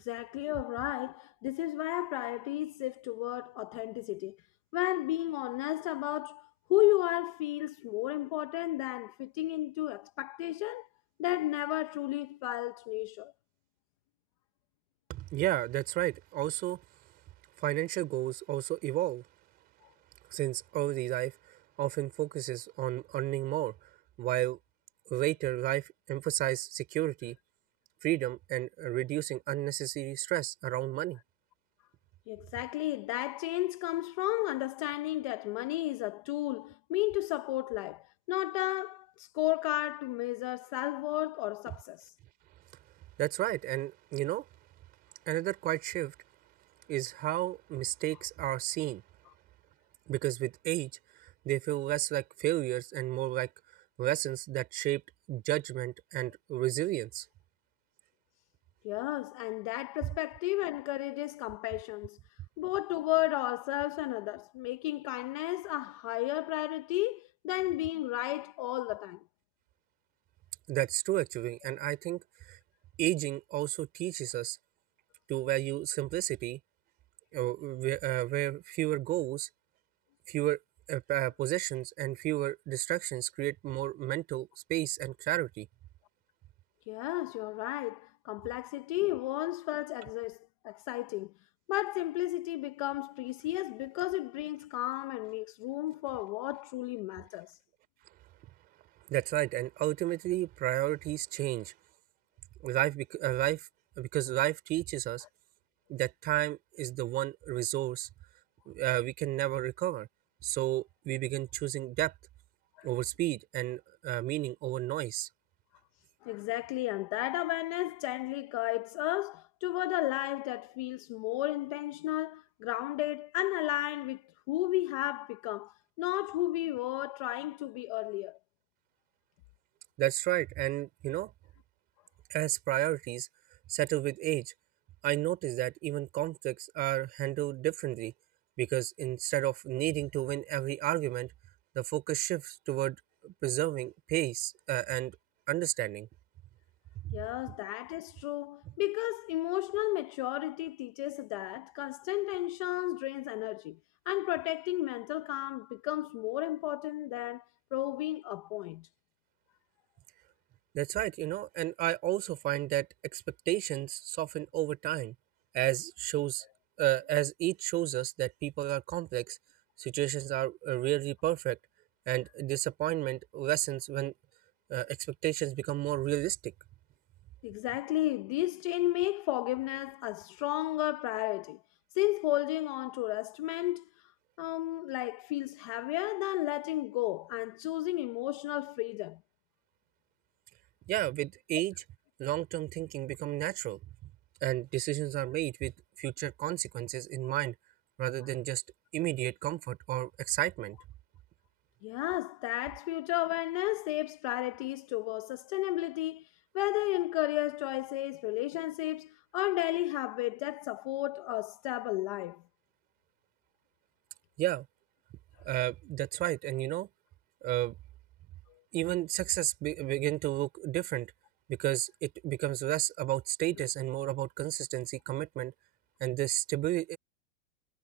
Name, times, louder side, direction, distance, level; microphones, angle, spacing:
voice 1, 0.0-4.4 4.7-10.9 11.2-13.3 32.3-42.1 58.8-62.2 62.6-69.2 86.9-90.4 90.6-91.3 91.7-97.6 112.8-112.9 116.2-124.2 124.5-128.4 147.1-153.8 154.1-157.4 157.7-158.9 177.4-181.6 181.9-184.1 184.4-189.2 201.8-206.3 206.5-212.4, left 17 dB, 25° left, 0.7 m, -33 dB
voice 2, 15.1-16.8 17.6-19.2 20.3-21.3 21.8-23.7 24.2-24.6 25.1-27.4 28.0-31.2 43.2-44.4 45.3-46.1 46.9-49.0 50.1-50.9 51.2-53.5 54.0-55.0 55.3-57.2 70.7-72.2 72.5-72.6 73.0-74.6 75.3-76.6 77.3-79.5 80.3-80.6 80.9-85.7 99.1-101.7 102.6-103.7 104.0-105.2 105.9-108.1 108.7-110.1 110.4-112.1 112.8-115.3 130.0-131.3 132.3-133.3 133.7-134.5 135.0-138.1 138.6-141.3 141.7-143.0 143.2-145.1 145.5-146.1 147.0-147.2 160.7-162.9 163.1-165.1 165.5-166.4 166.8-169.4 169.8-171.6 172.1-174.1 174.7-176.5 190.9-191.8 192.2-193.8 194.4-195.7 196.0-197.5 198.0-198.6 198.9-200.8 214.4-214.7 215.4-216.9 217.4-217.7 218.7-221.1 221.5-225.5 226.0-227.0, right 15 dB, 25° right, 3.3 m, -32 dB
supercardioid pair, 170°, 39 cm